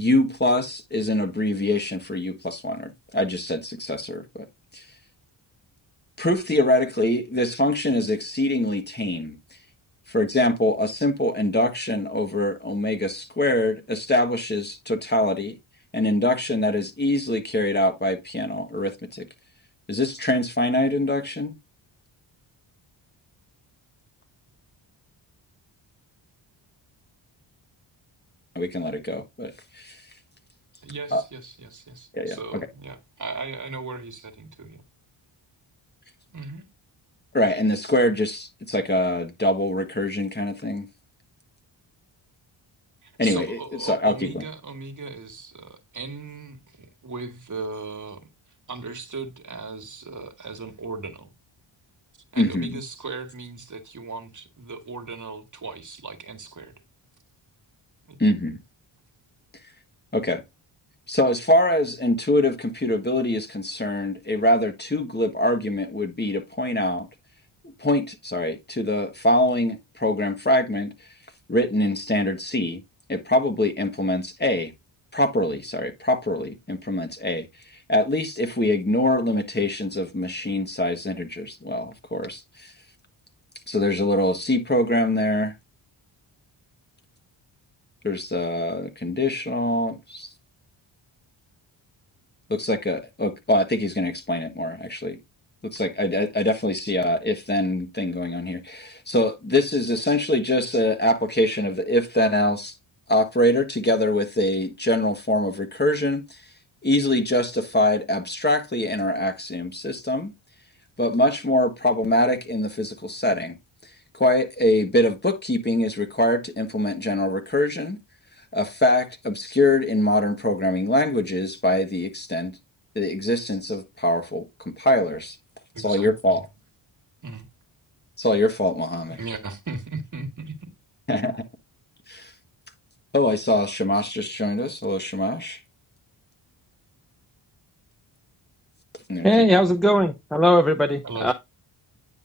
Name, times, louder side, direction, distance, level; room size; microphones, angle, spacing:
voice 1, 0.0-4.4 4.7-4.8 6.2-9.4 10.1-15.6 15.9-19.3 19.9-21.5 28.5-30.0 31.1-31.2 32.1-32.4 37.3-40.9 43.2-44.4 52.4-52.8 58.2-58.6 60.1-60.4 61.1-67.1 67.8-70.9 71.5-72.8 73.1-74.7 75.1-77.5 77.9-82.7 83.7-85.5 88.0-90.3 92.5-95.2 95.6-102.7 103.1-106.4 106.8-110.3 111.0-113.5 114.1-118.0 118.5-122.6 122.9-125.4 125.8-126.4 128.2-129.2 131.1-131.4 132.1-132.3 133.1-135.6 139.1-139.3, left 1 dB, 20° left, 1.4 m, -23 dB
voice 2, 30.8-34.8 36.3-36.7 43.0-48.3 48.7-51.3 52.3-56.7 58.1-58.2 125.7-126.4 127.2-127.4 129.1-130.7 141.0-141.3, right 4 dB, 35° right, 1.7 m, -37 dB
voice 3, 139.2-141.3, equal, ahead, 0.6 m, -19 dB
9.4 x 5.4 x 2.5 m
cardioid pair, 60°, 50 cm